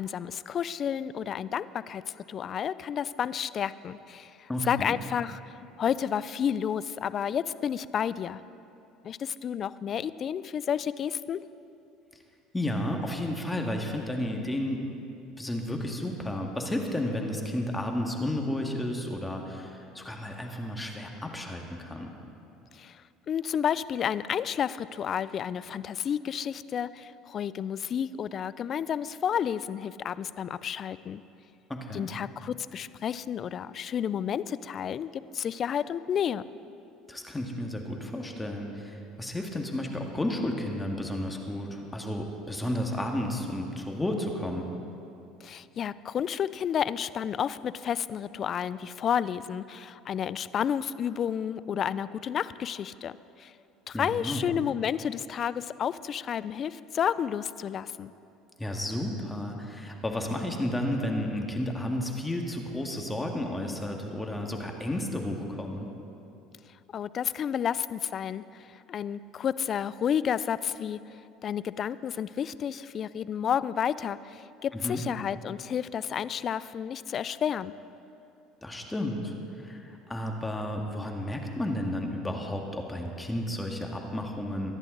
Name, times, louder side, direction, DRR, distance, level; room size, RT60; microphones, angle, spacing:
voice 1, 0.0-2.0 2.3-8.4 9.0-11.4 22.7-31.2 31.9-36.4 45.4-53.5 53.9-58.1 66.9-71.0 71.4-77.7, left 8 dB, 45° left, 16 dB, 0.4 m, -31 dB
voice 2, 4.5-5.0 12.5-14.9 15.4-22.1 31.7-32.1 37.1-44.7 53.9-54.4 58.6-65.9 74.7-75.0 78.6-84.7, left 1 dB, 10° left, 2 dB, 1.9 m, -32 dB
24.0 x 11.0 x 4.0 m, 2.7 s
supercardioid pair, 85°, 0 cm